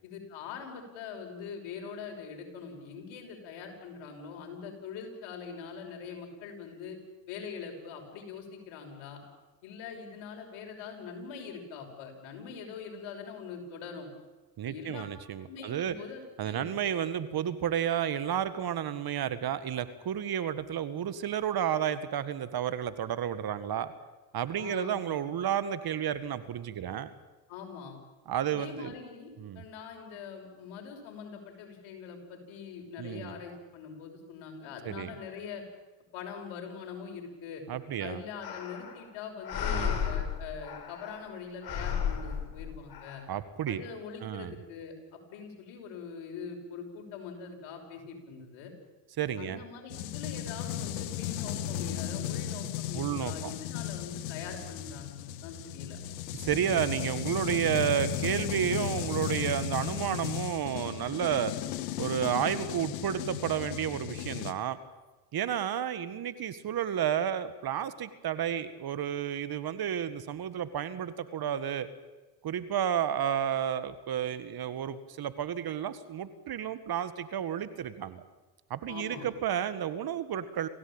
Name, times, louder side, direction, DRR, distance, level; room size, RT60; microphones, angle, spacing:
voice 1, 0.0-7.0 7.3-9.2 9.6-14.1 14.6-15.0 15.5-16.7 24.5-25.1 27.5-28.0 28.4-35.6 36.1-37.6 38.0-43.2 43.7-48.7 49.4-56.0 66.0-66.1 78.9-79.3, left 6 dB, 70° left, 3 dB, 6.2 m, -43 dB
voice 2, 14.6-15.9 16.4-23.9 24.3-27.1 28.3-28.9 29.4-29.6 33.0-33.4 34.8-35.1 37.7-38.2 39.7-40.0 43.3-43.8 44.2-44.5 49.2-49.6 52.9-53.5 56.4-61.5 62.0-64.8 65.3-71.9 72.4-78.2 78.7-80.7, right 9 dB, 45° right, 13 dB, 1.8 m, -31 dB
sound 1, 38.4-39.0 39.4-41.3 41.6-43.2, left 7 dB, 50° left, 5.5 m, -33 dB
sound 2, 49.9-64.5, left 11 dB, 90° left, 1.4 m, -35 dB
28.0 x 16.0 x 8.9 m, 1.2 s
supercardioid pair, 85°, 49 cm